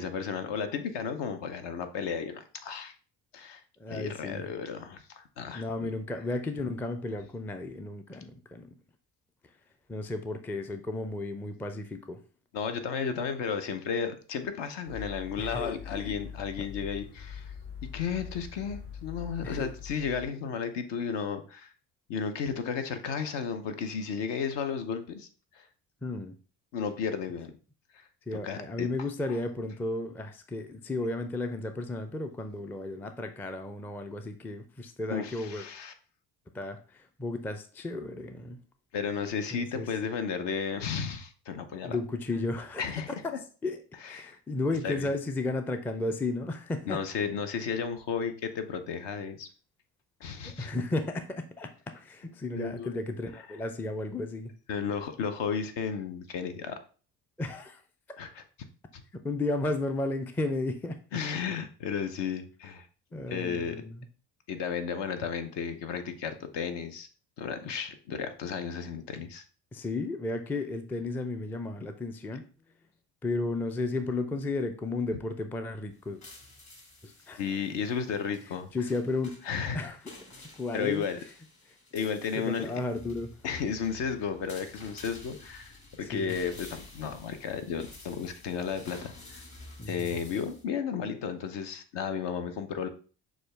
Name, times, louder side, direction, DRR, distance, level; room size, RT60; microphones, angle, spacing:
voice 1, 0.0-2.9 3.3-3.6 3.9-5.6 12.5-17.5 17.9-21.7 22.1-25.7 26.7-27.5 28.3-28.9 35.1-35.9 38.9-42.0 42.8-43.1 44.0-44.3 44.8-45.1 46.9-49.5 50.2-50.7 52.5-52.9 54.7-56.8 58.2-58.7 58.9-59.0 61.1-62.9 63.3-63.8 64.5-67.1 67.4-69.4 77.4-78.7 79.4-79.9 80.7-81.2 81.9-82.7 83.4-89.4 89.9-92.9, left 6 dB, 60° left, 8 dB, 0.8 m, -33 dB
voice 2, 3.8-4.5 5.5-8.8 9.9-12.2 15.4-16.2 19.4-19.7 26.0-26.3 28.3-35.7 36.5-38.6 39.5-39.9 41.8-42.8 43.1-43.3 43.6-43.8 44.1-47.0 50.4-54.5 57.4-57.8 59.2-61.0 63.1-64.1 67.6-67.7 69.7-72.5 73.2-76.2 77.0-77.4 78.7-79.3 79.7-80.0 80.6-81.1 82.3-83.3 86.0-86.3 89.8-90.1, left 2 dB, 5° left, 8 dB, 0.3 m, -33 dB
sound 1, 14.9-20.3, left 7 dB, 80° left, 2.1 m, -42 dB
sound 2, 75.9-90.6, left 2 dB, 35° left, 1.9 m, -51 dB
6.2 x 2.4 x 3.3 m, 0.38 s
hypercardioid pair, 55°, 48 cm